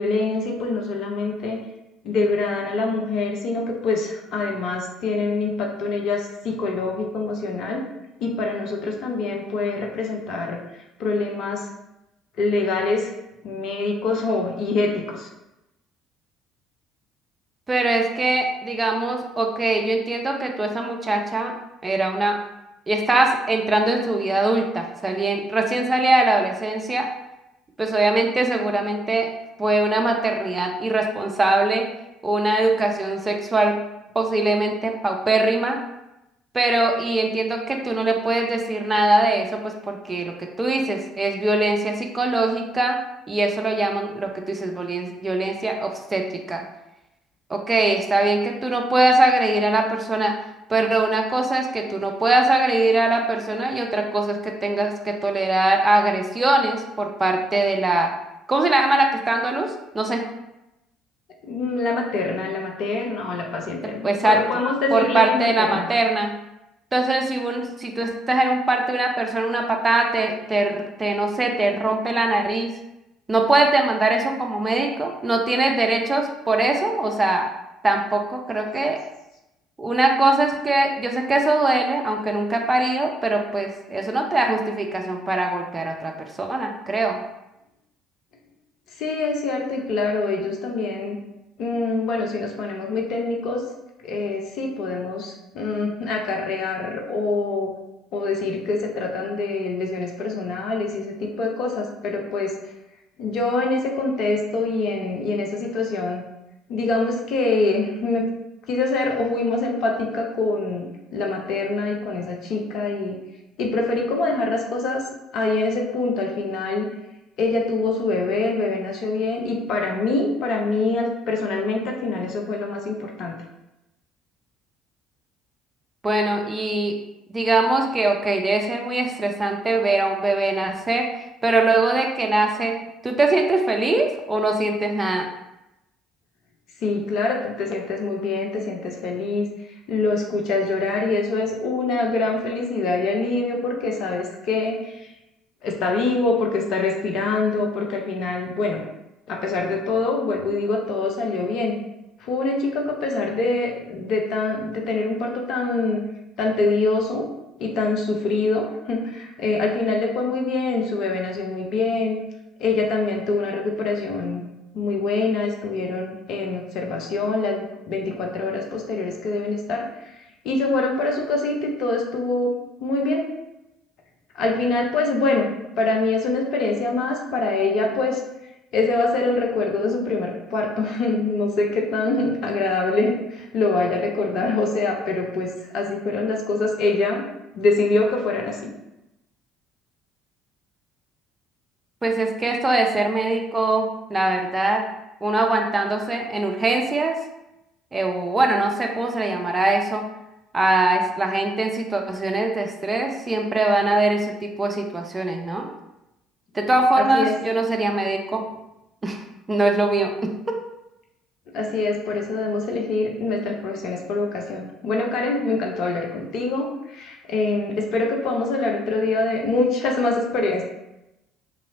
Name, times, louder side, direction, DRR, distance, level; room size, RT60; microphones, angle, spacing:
voice 1, 0.0-1.6 2.0-7.8 8.2-11.7 12.4-13.1 13.4-15.3 61.4-65.9 89.0-91.2 91.6-93.6 94.0-97.7 98.1-102.5 103.2-106.2 106.7-108.3 108.7-113.2 113.6-115.0 115.3-116.9 117.4-123.4 136.8-139.5 139.9-145.1 145.6-148.8 149.3-151.8 152.2-156.0 156.4-157.2 157.6-162.2 162.6-164.4 164.7-170.2 170.4-172.5 172.8-173.3 174.3-178.2 178.7-187.3 187.5-188.7 207.1-207.3 211.5-220.6, left 3 dB, 50° left, 1 dB, 0.6 m, -24 dB
voice 2, 17.7-21.5 21.8-22.4 22.9-27.1 27.8-29.3 29.6-31.9 32.2-33.8 34.1-35.8 36.5-40.3 40.6-43.0 43.3-46.2 46.5-46.6 47.5-50.3 50.7-58.1 58.5-60.2 64.0-64.4 64.9-66.3 66.9-72.7 73.3-77.4 77.8-79.0 79.8-86.1 86.4-87.2 126.0-127.0 127.3-131.1 131.4-132.7 133.0-135.3 192.0-194.8 195.2-197.2 197.9-200.0 200.5-205.7 206.5-208.4 209.0-210.1, right 2 dB, 20° right, 3 dB, 0.4 m, -22 dB
3.0 x 2.9 x 2.6 m, 0.91 s
figure-of-eight pair, 55°, 0 cm